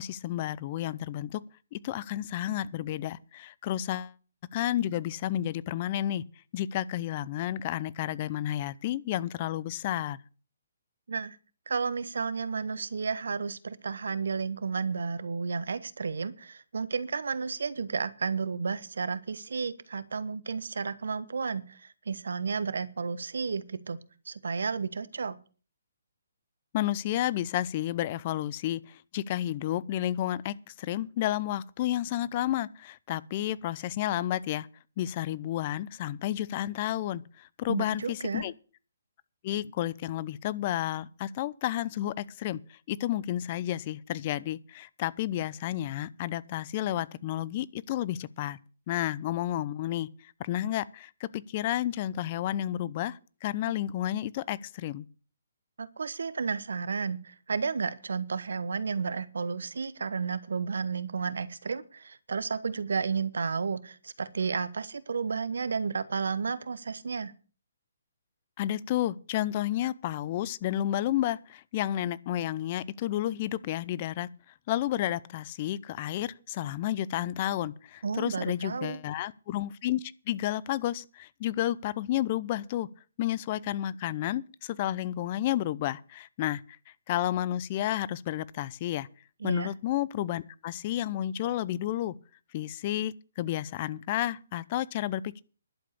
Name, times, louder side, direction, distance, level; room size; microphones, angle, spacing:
voice 1, 0.0-1.4 1.7-4.1 4.5-6.2 6.5-10.2 26.7-34.7 35.0-38.5 39.4-48.6 48.9-55.0 68.6-74.3 74.7-82.9 83.2-89.1 89.4-92.1 92.5-95.4, left 13 dB, 35° left, 0.7 m, -31 dB
voice 2, 11.7-24.0 24.3-25.4 37.7-38.4 55.8-67.3 78.0-79.0 89.4-89.7, right 5 dB, 70° right, 1.2 m, -32 dB
11.5 x 7.6 x 8.4 m
figure-of-eight pair, 140°, 0 cm